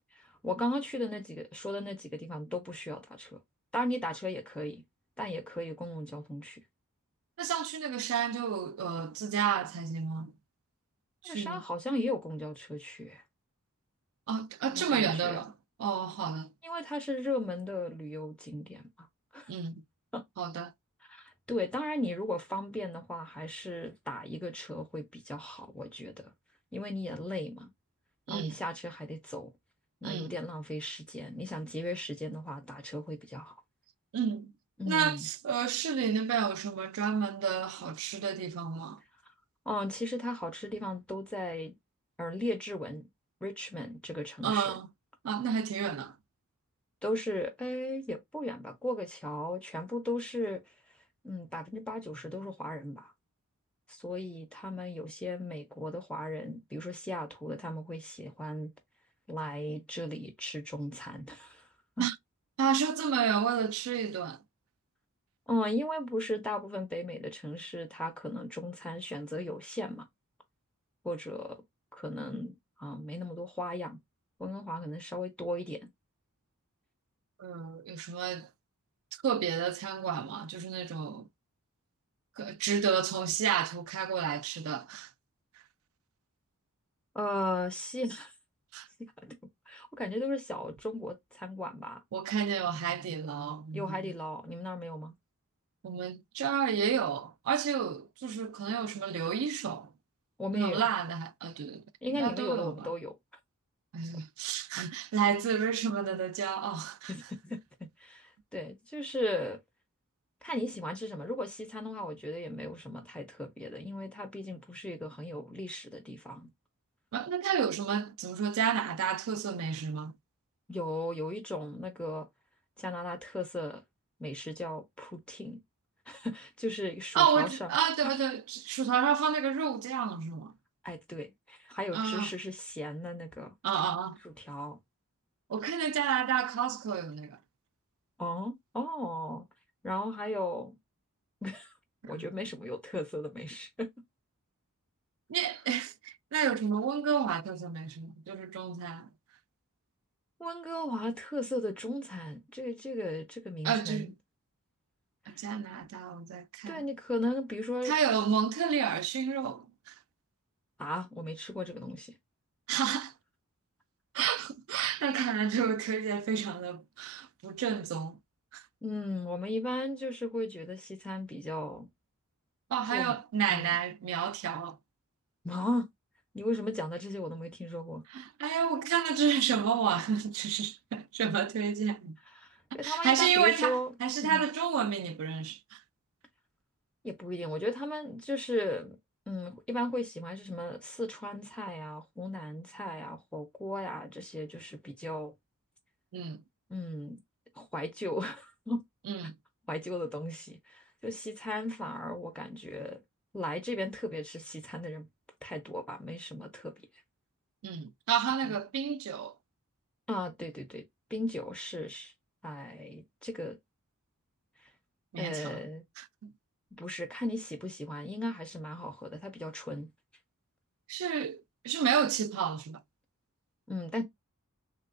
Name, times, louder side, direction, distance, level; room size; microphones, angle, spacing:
voice 1, 0.2-3.4 3.7-4.8 5.2-6.6 11.2-13.2 14.7-15.4 16.6-19.1 19.3-19.5 20.1-20.2 21.1-26.3 26.7-27.7 28.3-29.5 30.0-33.5 34.8-35.3 39.7-41.7 42.2-43.0 43.4-44.7 47.0-50.6 51.2-53.1 53.9-58.7 59.3-61.7 62.0-62.1 65.5-70.1 71.0-71.6 71.9-74.0 74.4-75.9 87.1-88.3 89.2-89.3 89.7-92.0 93.7-95.1 100.4-100.8 102.0-103.1 107.1-109.6 110.4-116.5 120.7-122.3 122.8-123.8 124.2-125.6 126.1-127.7 128.0-128.1 130.8-133.5 134.2-134.8 138.2-139.4 139.8-140.8 141.4-141.7 142.0-143.9 150.4-154.1 155.7-155.8 156.7-157.9 160.8-162.1 168.8-171.9 172.9-173.2 173.5-173.8 175.4-175.9 176.3-178.0 182.4-183.9 184.2-184.4 187.0-189.0 189.3-195.3 196.7-197.2 197.6-198.8 199.7-203.0 203.3-205.1 205.4-206.7 210.1-210.8 211.1-212.1 212.4-213.6 215.2-215.8 216.7-219.9 223.7-224.0, left 1 dB, 5° left, 0.4 m, -36 dB
voice 2, 7.4-10.3 11.2-11.6 14.3-15.5 15.8-16.5 19.5-19.8 20.4-20.7 28.3-28.5 30.0-30.3 34.1-34.5 34.9-39.0 44.4-44.9 45.2-46.1 62.0-62.1 62.6-64.4 77.4-78.5 79.2-81.3 82.4-85.1 88.7-88.9 92.1-94.1 95.8-99.9 100.5-101.8 102.1-102.9 103.9-107.1 117.1-120.1 127.1-130.5 131.9-132.3 133.6-134.2 135.5-137.4 142.0-142.3 145.3-149.1 153.6-154.1 155.3-156.8 157.8-159.9 162.7-163.1 164.1-168.2 168.5-168.6 172.7-174.8 178.1-182.2 182.7-185.8 196.1-196.4 199.1-199.4 207.6-209.3 215.1-215.6 216.0-216.3 220.9-222.8, right 8 dB, 65° right, 0.3 m, -31 dB
3.3 x 2.9 x 2.4 m
head